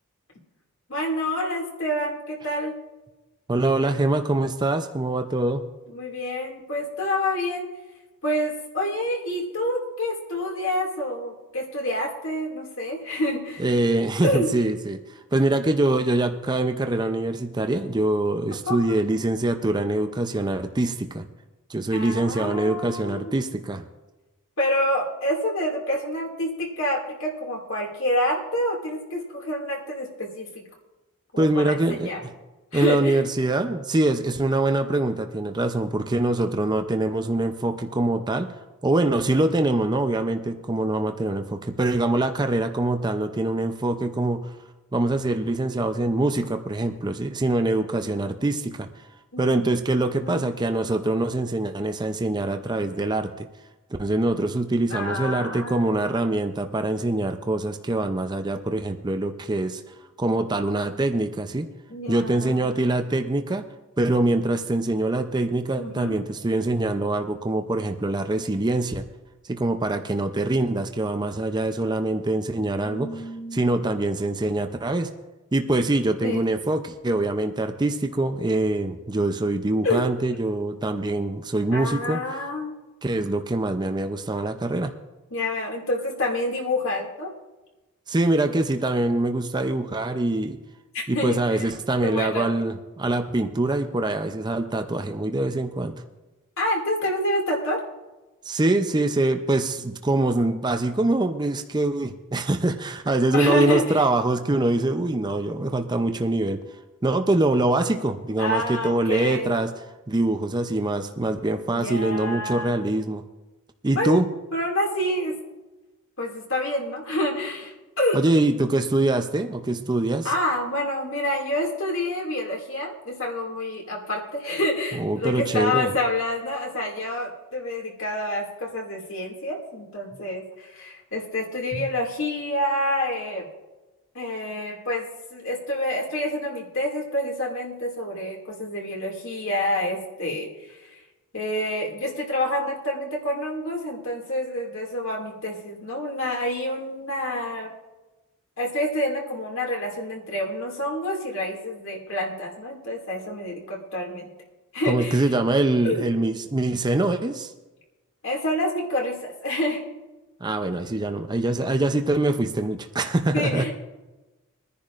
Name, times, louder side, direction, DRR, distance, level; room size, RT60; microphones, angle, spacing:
voice 1, 0.9-2.7 5.9-7.7 8.2-13.6 14.2-14.5 18.7-19.0 21.9-23.4 24.6-30.7 31.3-32.2 32.7-33.2 49.3-49.8 50.2-50.4 54.9-56.2 61.9-62.7 65.8-66.2 72.8-73.7 76.2-76.5 79.8-80.0 81.7-82.7 85.3-87.3 90.9-91.6 92.0-92.5 96.6-97.8 103.3-104.1 108.4-109.6 111.7-113.0 113.9-114.2 114.5-115.3 116.2-118.2 120.2-133.4 134.1-135.0 135.3-141.0 141.3-147.7 148.6-154.3 154.7-155.3 155.8-156.1 158.2-159.8 163.3-163.7, left 1 dB, 60° left, -1 dB, 2.3 m, -28 dB
voice 2, 3.5-5.6 13.6-15.0 15.3-21.3 21.7-23.8 31.4-32.3 32.7-38.5 38.8-44.5 44.9-48.9 49.4-53.5 54.0-59.8 60.2-61.7 62.1-63.6 64.0-69.0 69.5-73.2 73.5-75.1 75.5-82.2 83.0-85.0 88.1-90.6 91.1-96.0 98.5-106.6 107.0-109.7 110.1-113.2 113.8-114.3 118.1-120.3 125.0-125.9 131.7-131.8 154.9-157.5 160.4-163.7, right 2 dB, 20° right, 6 dB, 0.5 m, -24 dB
22.0 x 10.5 x 2.5 m, 1.1 s
head